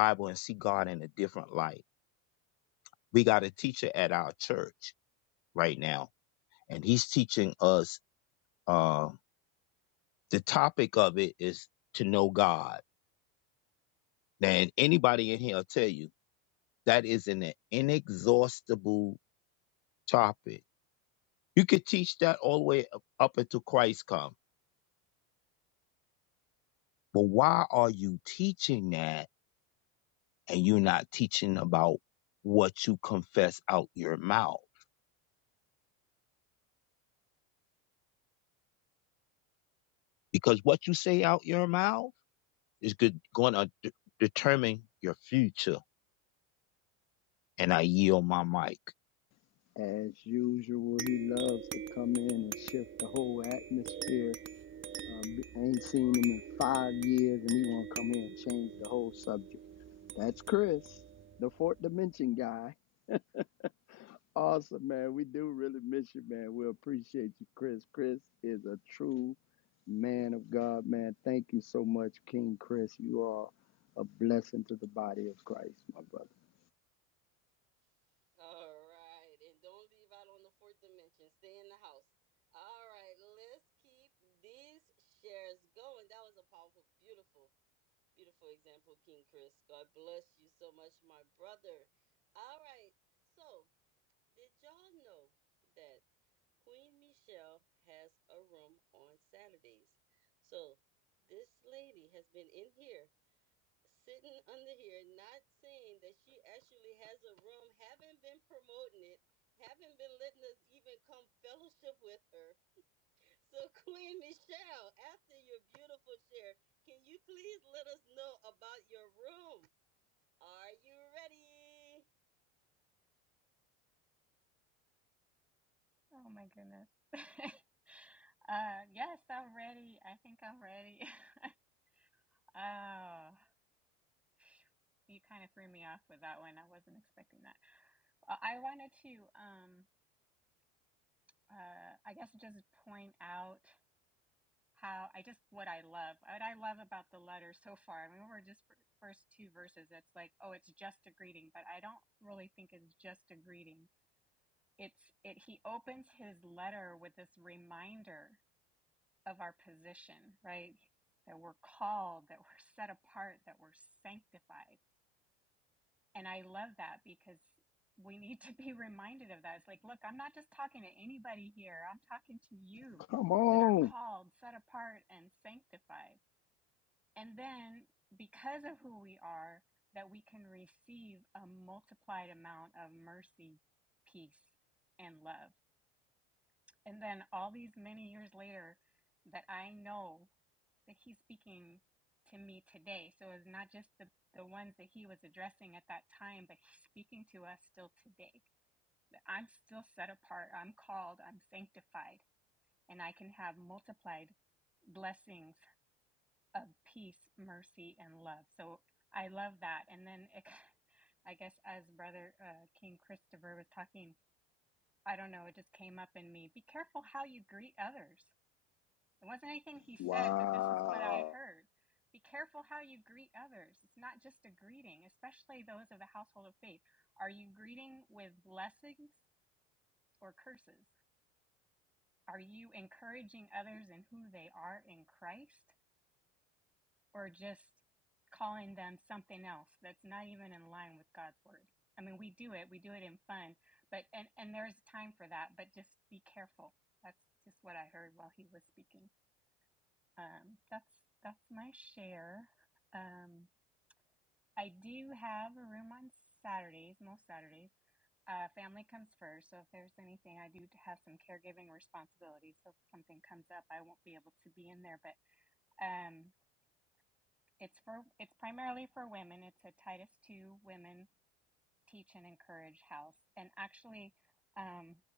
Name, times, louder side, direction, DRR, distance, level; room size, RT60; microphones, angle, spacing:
voice 1, 0.0-1.8 3.1-4.9 5.6-6.1 6.7-8.0 8.7-9.2 10.3-11.6 11.9-12.8 14.4-16.1 16.9-19.2 20.1-20.6 21.6-22.9 23.2-24.3 27.1-29.3 30.5-32.0 32.4-34.6 40.4-42.1 42.8-43.7 44.2-45.8 47.6-48.8, left 28 dB, 70° left, 0.5 m, -28 dB
voice 2, 49.8-51.6 52.0-54.4 55.1-59.5 60.2-61.0 61.4-62.7 63.1-63.4 63.9-69.3 69.9-73.5 74.0-76.3 173.1-173.9 220.0-221.3, left 16 dB, 50° left, 0.9 m, -34 dB
sound 1, 51.0-62.1, right 8 dB, 35° right, 1.5 m, -44 dB
voice 3, 78.3-82.0 82.5-87.5 88.1-91.9 92.3-92.9 93.4-93.7 94.3-95.3 95.8-96.0 96.7-99.9 100.1-100.8 101.2-103.1 103.8-109.2 109.6-112.5 113.2-116.6 116.8-119.7 120.4-122.1, right 18 dB, 90° right, 4.8 m, -56 dB
voice 4, 126.1-126.9 127.1-131.5 132.0-132.1 132.5-133.5 134.4-134.7 135.1-139.9 141.5-143.8 144.8-148.6 149.0-153.9 154.8-158.4 159.3-160.9 161.3-164.8 166.1-167.4 168.0-173.1 173.5-176.2 177.2-179.6 179.9-183.6 184.1-184.4 185.0-185.5 186.8-188.8 189.2-190.3 190.9-191.8 192.3-198.3 199.1-202.2 202.9-204.3 204.8-205.7 206.5-208.8 209.1-214.1 215.0-218.2 219.2-221.7 222.2-229.1 230.2-230.8 232.3-235.6 237.1-237.7 238.3-241.7 242.0-246.7 247.0-247.1 247.6-248.6 248.9-249.1 250.2-250.8 251.2-252.7 252.9-253.5 254.6-256.1 256.4-257.7 258.3-265.4 265.8-266.3 267.6-271.1 271.9-274.1 274.6-275.0, right 1 dB, 5° right, 6.0 m, -50 dB
open air
supercardioid pair, 105°, 33 cm